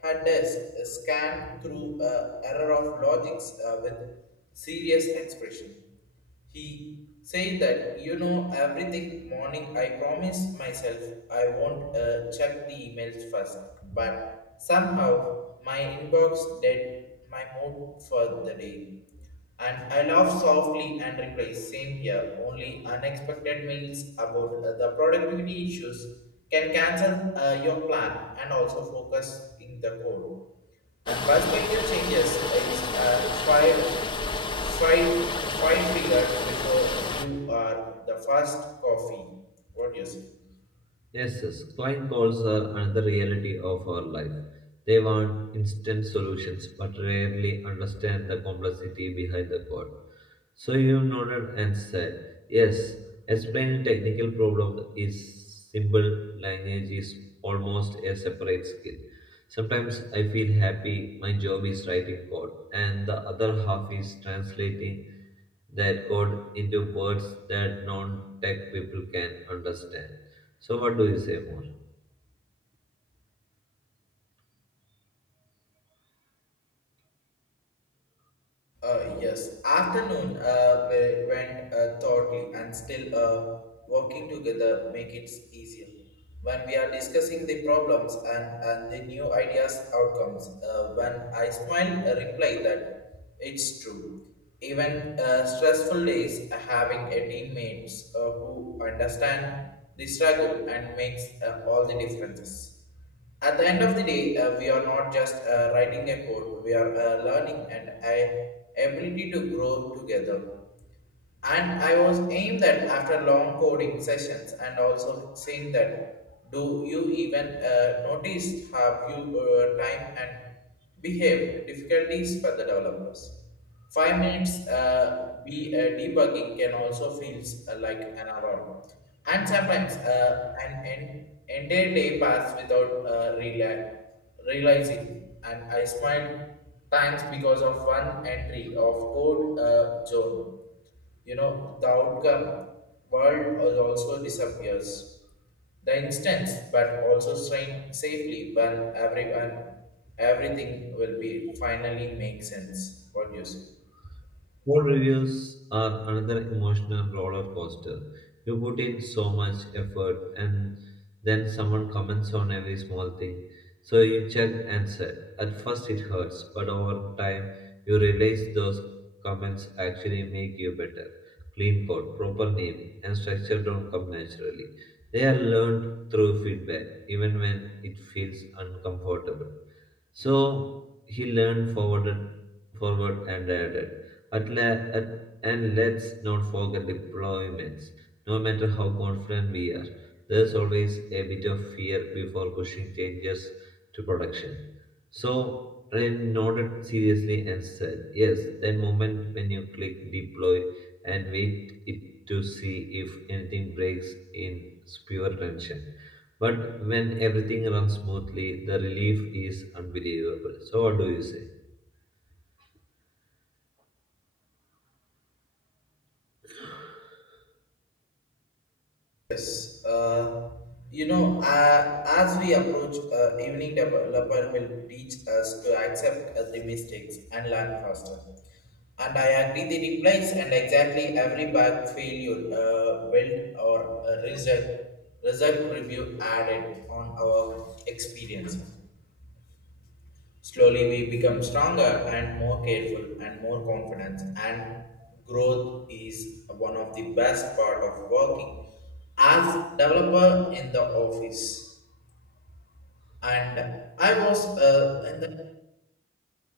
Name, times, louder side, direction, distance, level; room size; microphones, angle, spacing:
voice 1, 0.0-4.0 4.6-5.7 6.5-6.9 7.3-13.6 13.8-14.2 14.7-15.4 15.6-17.0 17.3-17.8 18.1-18.8 19.6-26.0 26.5-30.3 31.1-33.9 34.7-35.2 35.6-39.2 39.8-40.1 78.8-83.5 83.9-85.9 86.4-92.9 93.4-94.1 94.6-99.6 100.0-102.7 103.4-108.4 108.7-110.5 111.4-116.0 116.3-120.4 121.0-123.3 123.9-128.7 129.2-131.1 131.5-133.9 134.4-135.2 135.4-136.4 136.9-140.4 141.3-142.5 143.1-145.0 145.8-149.6 150.2-153.6 219.3-220.4 220.7-228.2 229.0-234.7 235.2-238.7 240.5-244.7 245.3-248.5 249.2-251.6 253.2-255.3, left 2 dB, 55° left, 5.8 m, -26 dB
sound 1, 31.1-37.2, left 3 dB, 25° left, 1.8 m, -30 dB
voice 2, 41.1-44.4 44.9-49.9 50.6-52.2 52.5-53.0 53.3-59.0 59.5-65.1 65.7-70.1 70.7-71.7 154.7-158.1 158.5-160.9 161.2-163.4 163.9-168.9 169.2-171.1 171.6-174.9 175.1-179.5 180.2-180.7 181.1-182.3 182.7-187.9 188.3-189.9 190.3-193.7 193.9-194.7 195.1-200.7 201.0-211.4 216.5-217.1, equal, 30° right, 3.3 m, -28 dB
28.0 x 24.0 x 8.2 m
head